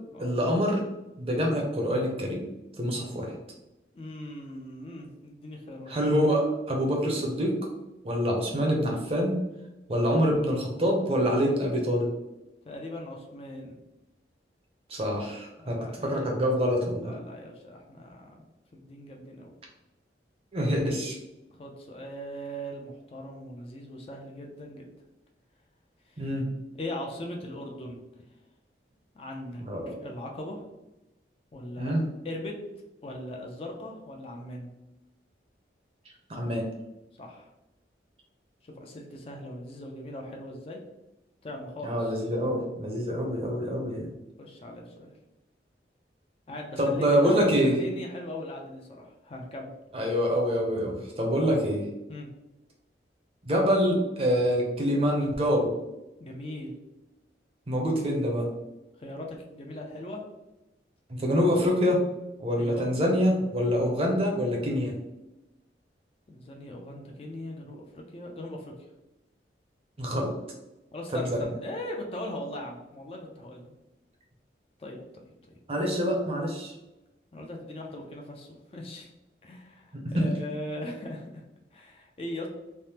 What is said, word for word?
اللي أمر بجمع القرآن الكريم في مصحف واحد؟ امم اديني خيارات. هل هو أبو بكر الصديق، ولا عثمان بن عفان، ولا عمر بن الخطاب، ولا علي بن أبي طالب؟ تقريبا عثمان. صح. عيب أنا كنت فاكرك عليك. هتجاوب غلط والله. لا لا يا باشا، احنا في الدين جامدين أوي. ماشي. خد سؤال محترم ولذيذ وسهل جدا جدا. مم. ايه عاصمة الأردن؟ عندك آه. العقبة، ولا مم. إربد، ولا الزرقاء، ولا عمان؟ عمان. صح. شوف أسئلتي سهلة ولذيذة وجميلة وحلوة ازاي. طعم اه، خالص. لذيذة أوي، لذيذة أوي أوي أوي. خش على سؤال. قاعد طب بسليك بقول لك إيه. الدنيا حلوة أوي القعدة دي صراحة. هنكمل. أيوة أوي أوي أوي. طب بقول لك إيه. مم. جبل آه كليمانجارو جميل. موجود فين ده بقى؟ خياراتك الجميلة الحلوة. في جنوب أفريقيا، ولا ايوه. تنزانيا، ولا أوغندا، ولا كينيا؟ تنزانيا، اوغندا، كينيا، جنوب افريقيا. جنوب افريقيا. غلط. خلاص استنى استنى، تنزانيا. ايه كنت هقولها والله يا عم، والله كنت هقولها. طيب طيب طيب. معلش بقى، معلش. انا قلت هتديني واحدة بوركينا فاسو. ماشي. آه، ايه يا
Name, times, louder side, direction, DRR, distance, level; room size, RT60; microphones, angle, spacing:
voice 1, 0.2-0.8 1.2-2.4 2.8-3.3 5.9-7.5 8.0-9.4 9.9-12.1 14.9-17.1 20.5-21.2 26.2-26.4 29.6-30.0 31.8-32.0 36.3-36.7 41.8-44.1 46.8-47.7 49.9-51.8 53.5-55.7 57.7-58.5 61.1-62.0 62.4-64.9 70.0-70.3 71.1-71.4 75.7-76.7 79.9-80.3, equal, 35° right, 0 dB, 0.6 m, -26 dB
voice 2, 3.9-5.9 12.7-13.8 15.6-16.3 17.0-18.4 18.7-19.5 21.6-24.9 26.1-26.3 26.7-28.0 29.1-30.6 31.5-32.0 32.2-32.7 33.0-34.7 37.2-37.5 38.6-40.8 41.4-42.2 44.4-45.1 46.5-49.7 52.1-52.3 56.2-56.8 59.0-60.2 62.6-62.9 66.3-68.7 70.9-73.7 74.8-75.0 75.5-75.6 77.3-79.1 79.4-81.4 81.7-82.5, left 1 dB, 30° left, 1 dB, 0.4 m, -39 dB
3.3 x 2.0 x 2.8 m, 0.98 s
head